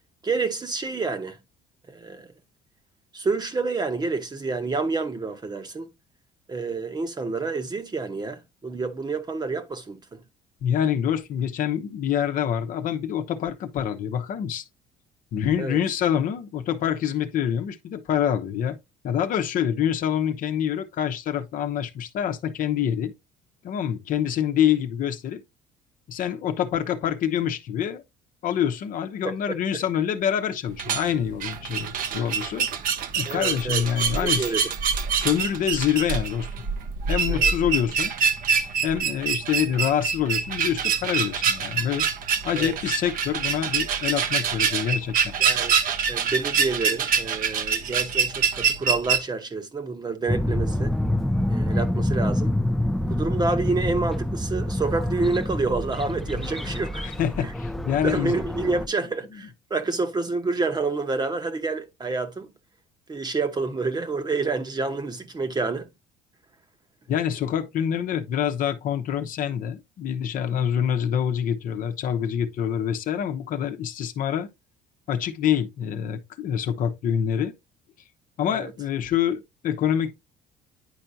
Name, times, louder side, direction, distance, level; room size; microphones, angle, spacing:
voice 1, 0.2-1.4 1.9-2.3 3.1-5.9 6.5-10.2 15.6-15.8 29.2-29.6 33.2-33.8 34.2-34.7 37.3-37.5 42.5-42.8 45.4-45.8 46.1-50.9 51.5-52.5 53.1-57.1 57.4-57.5 58.0-62.5 63.1-65.9 78.5-78.7, right 3 dB, 25° right, 1.0 m, -28 dB
voice 2, 10.6-14.6 15.3-18.8 19.0-23.1 23.6-25.4 26.1-28.0 28.4-32.7 33.2-34.7 35.1-36.5 37.1-38.1 38.8-42.1 42.4-45.3 57.0-58.7 67.1-74.5 75.1-77.5 78.4-80.1, left 9 dB, 60° left, 0.8 m, -26 dB
sound 1, 30.7-49.2, right 6 dB, 60° right, 0.9 m, -25 dB
sound 2, 50.3-58.9, left 1 dB, ahead, 0.5 m, -26 dB
9.9 x 4.4 x 2.6 m
supercardioid pair, 80°, 16 cm